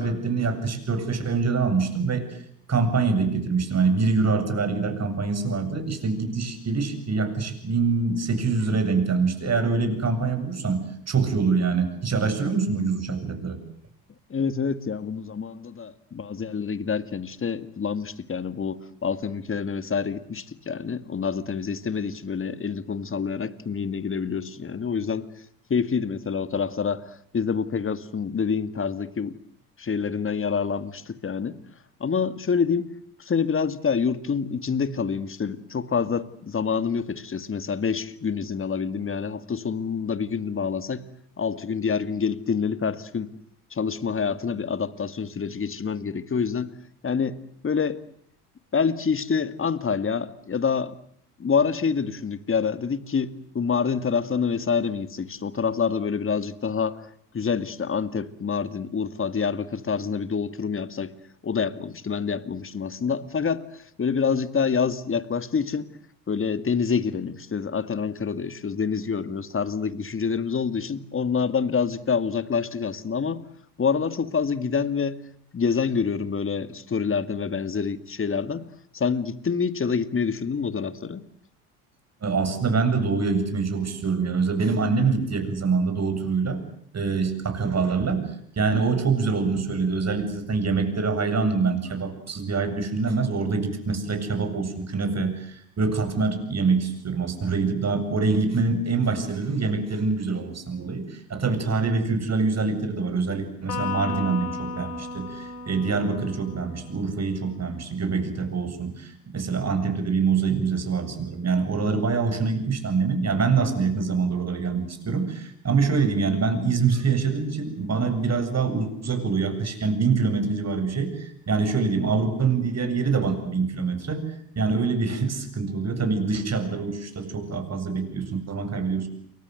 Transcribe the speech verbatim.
Biletlerini yaklaşık dört beş ay önceden almıştım ve kampanyayı da getirmiştim. Hani bir euro artı vergiler kampanyası vardı. İşte gidiş geliş yaklaşık bin sekiz yüz liraya denk gelmişti. Eğer öyle bir kampanya bulursan çok iyi olur yani. Hiç araştırıyor musun ucuz uçak biletleri? Evet evet ya bunu zamanında da bazı yerlere giderken işte kullanmıştık yani bu Balkan ülkelerine vesaire gitmiştik yani. Onlar zaten vize istemediği için böyle elini kolunu sallayarak kimliğine girebiliyorsun yani. O yüzden keyifliydi mesela o taraflara. Biz de bu Pegasus'un dediğin tarzdaki şeylerinden yararlanmıştık yani. Ama şöyle diyeyim bu sene birazcık daha yurtun içinde kalayım işte çok fazla zamanım yok açıkçası. Mesela beş gün izin alabildim yani hafta sonunda bir gününü bağlasak altı gün diğer gün gelip dinlenip ertesi gün çalışma hayatına bir adaptasyon süreci geçirmem gerekiyor. O yüzden yani böyle belki işte Antalya ya da bu ara şey de düşündük bir ara. Dedik ki bu Mardin taraflarına vesaire mi gitsek işte o taraflarda böyle birazcık daha güzel işte Antep, Mardin, Urfa, Diyarbakır tarzında bir doğu turu mu yapsak? O da yapmamıştı. Ben de yapmamıştım aslında. Fakat böyle birazcık daha yaz yaklaştığı için böyle denize girelim. İşte zaten Ankara'da yaşıyoruz. Deniz görmüyoruz. Tarzındaki düşüncelerimiz olduğu için onlardan birazcık daha uzaklaştık aslında ama bu aralar çok fazla giden ve gezen görüyorum böyle storylerden ve benzeri şeylerden. Sen gittin mi hiç ya da gitmeyi düşündün mü o taraflara? Ee, Aslında ben de Doğu'ya gitmeyi çok istiyorum ya. Özellikle benim annem gitti yakın zamanda Doğu turuyla, e, akrabalarla. Yani o çok güzel olduğunu söyledi. Özellikle zaten yemeklere hayranım ben. Kebapsız bir hayat düşünülemez. Orada gidip mesela kebap olsun, künefe, böyle katmer yemek istiyorum aslında. Oraya gidip daha oraya gitmenin en baş sebebi yemeklerinin güzel olmasından dolayı. Ya tabii tarihi ve kültürel güzellikleri de var. Özellikle mesela Mardin annem çok beğenmişti. E, Diyarbakır'ı çok beğenmişti. Urfa'yı çok beğenmişti. Göbekli Tepe olsun. Mesela Antep'te de bir mozaik müzesi vardı sanırım. Yani oraları bayağı hoşuna gitmişti annemin. Ya ben de aslında yakın zamanda oralara gelmek istiyorum. Ama şöyle diyeyim yani ben İzmir'de yaşadığım için bana biraz daha uzak oluyor. Yaklaşık yani bin kilometre civarı bir şey. Yani şöyle diyeyim Avrupa'nın diğer yeri de bana bin kilometre. Yani öyle bir sıkıntı oluyor. Tabii dış hatlara uçuşta çok daha fazla bekliyorsun, zaman kaybediyorsun.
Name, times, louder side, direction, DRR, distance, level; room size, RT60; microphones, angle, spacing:
voice 1, 0.0-2.4 2.7-13.6 82.2-86.6 86.9-129.1, right 4 dB, 35° right, 8 dB, 7.8 m, -25 dB
voice 2, 14.3-25.3 25.7-29.4 29.8-31.6 32.0-32.9 33.2-41.0 41.4-43.3 43.7-46.7 47.0-47.4 47.6-48.0 48.7-50.9 51.4-57.1 57.3-61.1 61.4-65.9 66.3-73.4 73.8-75.2 75.5-78.7 78.9-81.2, left 6 dB, 25° left, 14 dB, 2.1 m, -27 dB
Electric guitar, 103.7-107.2, left 4 dB, 85° left, 5.5 m, -34 dB
29.0 x 24.0 x 7.9 m, 0.64 s
hypercardioid pair, 65°, 47 cm